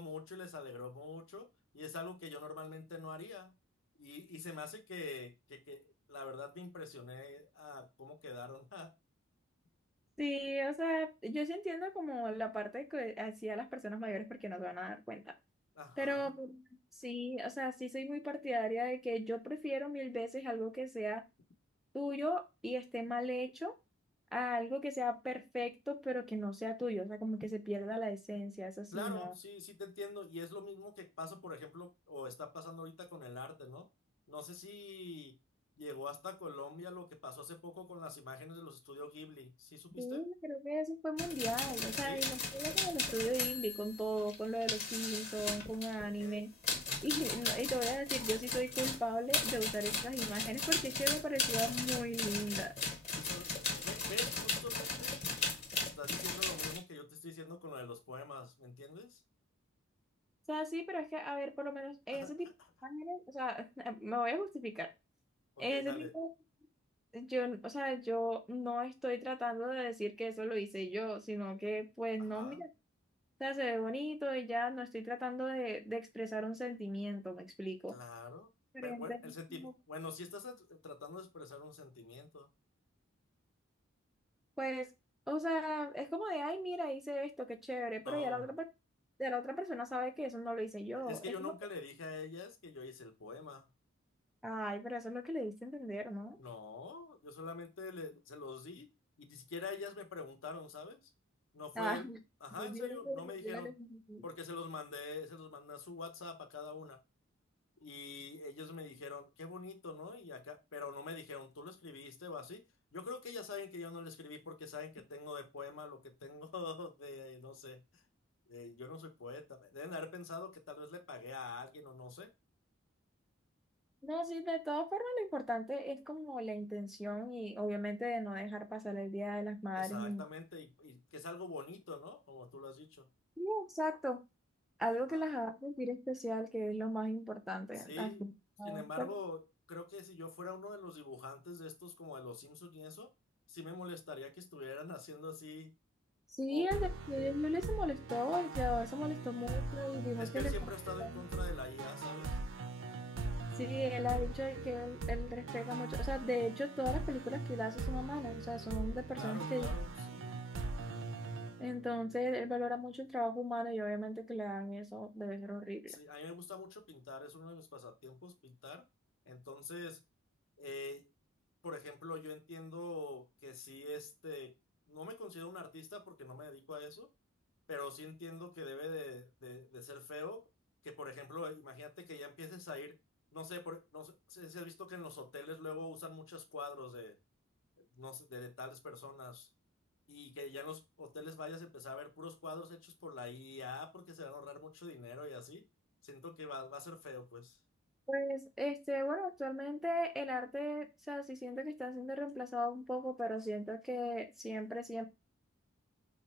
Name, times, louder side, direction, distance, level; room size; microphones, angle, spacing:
voice 1, 0.0-1.5 1.7-3.5 4.0-8.9 15.8-16.3 28.9-33.9 34.3-35.3 35.8-40.2 42.0-42.2 46.0-46.4 53.1-55.2 55.8-59.2 62.1-62.3 65.6-66.1 72.2-72.6 77.9-78.5 78.8-82.5 88.0-88.5 91.0-93.7 96.4-98.9 99.2-101.0 101.5-102.1 102.4-103.7 104.2-107.0 107.8-112.6 112.9-117.8 118.5-122.3 129.8-133.1 135.1-135.2 137.8-138.2 138.6-139.4 139.7-143.1 143.5-145.7 146.5-146.7 149.1-149.6 150.1-152.4 159.2-160.3 165.9-168.8 169.3-170.0 170.6-171.1 171.6-174.5 174.9-177.1 177.7-180.5 180.8-183.0 183.3-187.2 187.8-189.5 190.1-195.6 196.0-197.6, left 3 dB, 70° left, 0.6 m, -46 dB
voice 2, 10.2-15.3 16.0-16.6 16.9-21.2 21.9-23.7 24.3-29.3 40.0-46.5 47.0-52.7 60.5-62.5 62.8-64.9 65.6-66.3 67.1-72.7 73.4-78.0 78.7-79.7 84.6-84.9 85.3-88.6 89.2-91.5 94.4-96.4 101.8-102.2 102.6-104.2 124.0-130.2 133.4-134.2 134.8-138.3 138.6-139.1 146.4-150.7 151.0-151.2 153.6-159.7 161.6-165.9 198.1-205.1, equal, ahead, 0.4 m, -38 dB
sound 1, 41.2-46.3 46.6-56.8, left 4 dB, 30° left, 0.8 m, -37 dB
sound 2, 146.7-162.2, right 3 dB, 65° right, 0.4 m, -41 dB
3.6 x 2.0 x 4.2 m
head